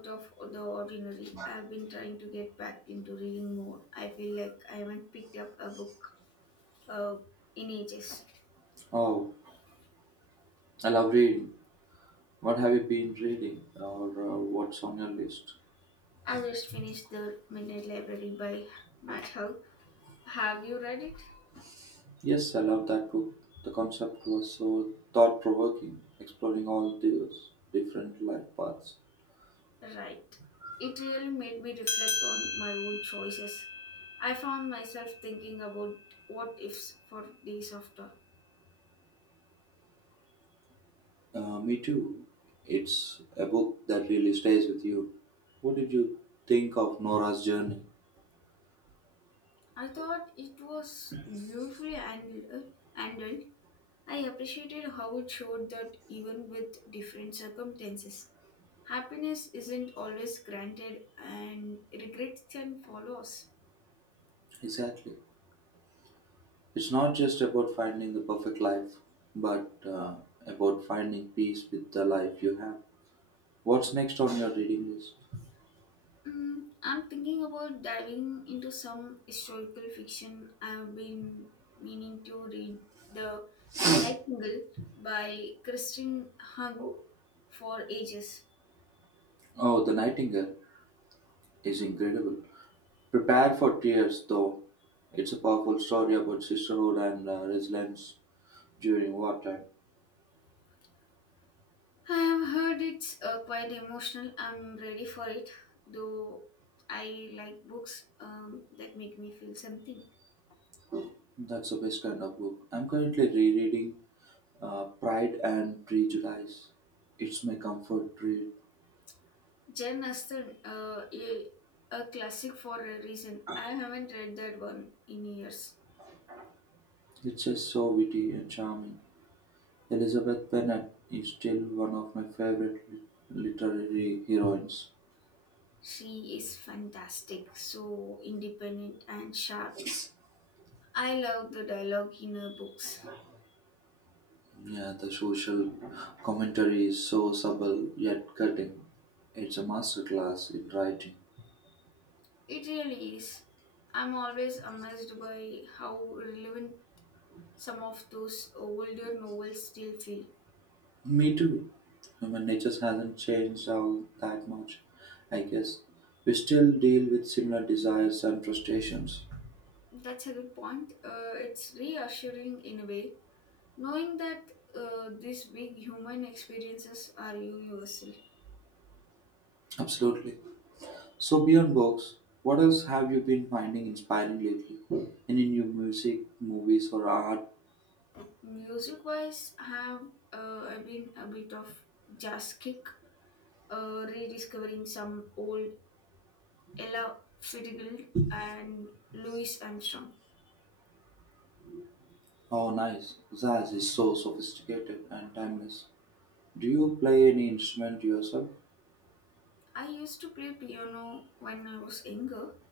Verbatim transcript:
Out of the ordinary. I've been trying to get back into reading more. I feel like I haven't picked up a book uh, in ages. Oh, I love reading. What have you been reading, or uh, what's on your list? I just finished The Midnight Library by Matt Haig. Have you read it? Yes, I love that book. The concept was so thought provoking, exploring all those different life paths. Right. It really made me reflect on my own choices. I found myself thinking about what ifs for days after. Uh, me too. It's a book that really stays with you. What did you think of Nora's journey? I thought it was beautifully handled. handled. I appreciated how it showed that even with different circumstances, happiness isn't always granted and regrets can follow us. Exactly. It's not just about finding the perfect life, but uh, about finding peace with the life you have. What's next on your reading list? Mm, I'm thinking about diving into some historical fiction. I've been meaning to read The Nightingale by Christine Hahn for ages. Oh, The Nightingale is incredible. Prepare for tears, though. It's a powerful story about sisterhood and uh, resilience during wartime. I have heard it's uh, quite emotional. I'm ready for it, though I like books um, that make me feel something. That's the best kind of book. I'm currently rereading uh, Pride and Prejudice. It's my comfort read. Jane Austen, uh, a, a classic for a reason. I haven't read that one in years. It's just so witty and charming. Elizabeth Bennet is still one of my favorite lit- literary heroines. She is fantastic, so independent and sharp. I love the dialogue in her books. Yeah, the social commentary is so subtle yet cutting. It's a masterclass in writing. It really is. I'm always amazed by how relevant some of those older novels still feel. Me too. Human nature hasn't changed all that much, I guess. We still deal with similar desires and frustrations. That's a good point. Uh, it's reassuring in a way, knowing that uh, these big human experiences are universal. Absolutely. So, beyond books, what else have you been finding inspiring lately? Any new music, movies, or art? Music wise, have uh, I've been a bit of jazz kick, uh, rediscovering some old Ella Fitzgerald and Louis Armstrong. Oh, nice. Jazz is so sophisticated and timeless. Do you play any instrument yourself? I used to play piano when I was younger,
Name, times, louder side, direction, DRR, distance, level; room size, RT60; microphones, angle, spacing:
voice 1, 0.0-6.1 6.9-7.2 7.6-8.2 16.2-21.7 26.8-26.9 29.8-30.2 30.8-33.6 34.2-35.9 36.3-38.1 49.8-52.7 52.9-53.4 54.1-58.2 58.8-63.4 76.2-81.5 81.8-82.8 83.1-83.4 84.0-84.6 85.0-86.9 87.5-88.4 102.0-106.4 106.9-110.0 119.7-121.5 121.9-125.7 135.8-139.7 140.9-143.1 152.5-153.4 153.9-156.7 157.6-160.3 169.9-173.1 173.8-174.4 174.7-178.3 188.1-191.8 192.1-192.9 193.7-195.7 196.8-197.1 197.4-200.1 209.7-212.5, left 4 dB, 30° left, 1 dB, 2.5 m, -38 dB
voice 2, 8.9-9.5 10.8-11.5 12.4-15.4 19.1-19.2 21.6-21.9 22.2-23.2 23.7-24.9 25.1-26.0 26.4-27.5 27.7-28.9 30.6-30.8 31.1-31.2 41.3-42.2 42.6-45.0 45.6-46.1 46.5-47.8 51.1-51.2 64.6-65.1 66.7-68.8 69.3-70.2 70.5-72.7 73.6-75.1 83.7-84.1 86.8-86.9 89.6-90.5 91.6-92.4 93.1-94.6 95.1-98.1 98.5-99.6 110.9-111.1 111.4-113.9 114.6-116.7 117.2-118.4 123.5-123.7 126.0-126.5 127.2-128.9 129.9-130.8 131.1-133.0 133.3-134.8 139.9-140.1 143.0-143.2 144.6-148.8 149.3-151.1 157.3-157.4 161.0-161.6 162.2-165.8 166.3-169.2 179.7-180.5 180.8-182.1 182.4-187.4 198.1-198.2 201.6-201.8 202.5-205.8 206.5-208.5, right 3 dB, 20° right, 1 dB, 1.5 m, -29 dB
sound 1, 31.8-36.7, left 4 dB, 15° left, 1.3 m, -37 dB
7.8 x 3.8 x 6.6 m, 0.38 s
supercardioid pair, 150°, 16 cm